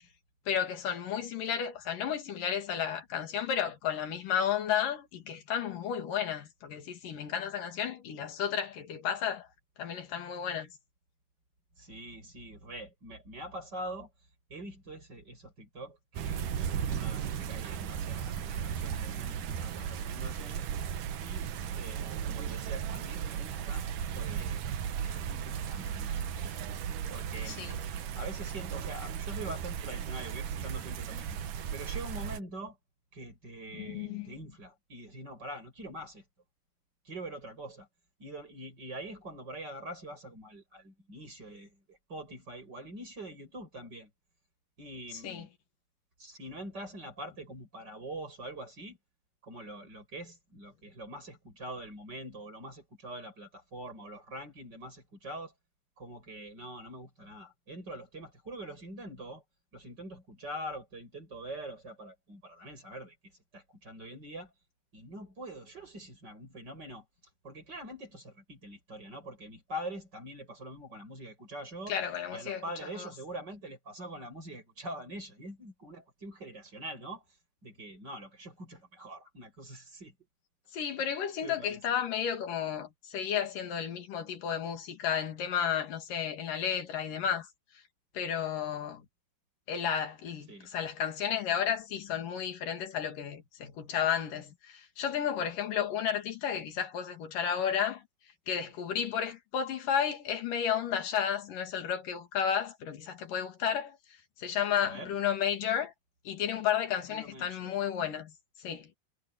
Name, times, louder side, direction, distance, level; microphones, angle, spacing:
voice 1, 0.5-9.5 9.8-10.7 27.5-27.8 33.7-34.3 45.2-45.4 71.9-72.6 73.0-73.1 80.7-87.5 88.1-89.0 89.7-98.0 98.5-104.0 104.4-105.9 106.3-108.3 108.6-108.9, left 8 dB, 85° left, 3.9 m, -32 dB
voice 2, 11.8-14.1 14.5-20.7 21.2-21.5 21.7-24.7 25.0-26.6 27.1-27.7 28.1-31.4 31.7-32.8 33.1-36.2 37.0-37.9 38.2-44.1 44.8-45.5 46.2-49.0 49.4-55.5 56.0-59.4 59.7-64.5 64.9-67.0 67.4-71.9 72.3-77.2 77.6-80.1 81.0-81.1 81.4-81.8 90.5-90.7 104.8-105.1 107.0-107.7, right 1 dB, 30° right, 8.4 m, -44 dB
sound 1, 16.2-32.4, right 8 dB, 75° right, 2.9 m, -36 dB
omnidirectional pair, 3.7 m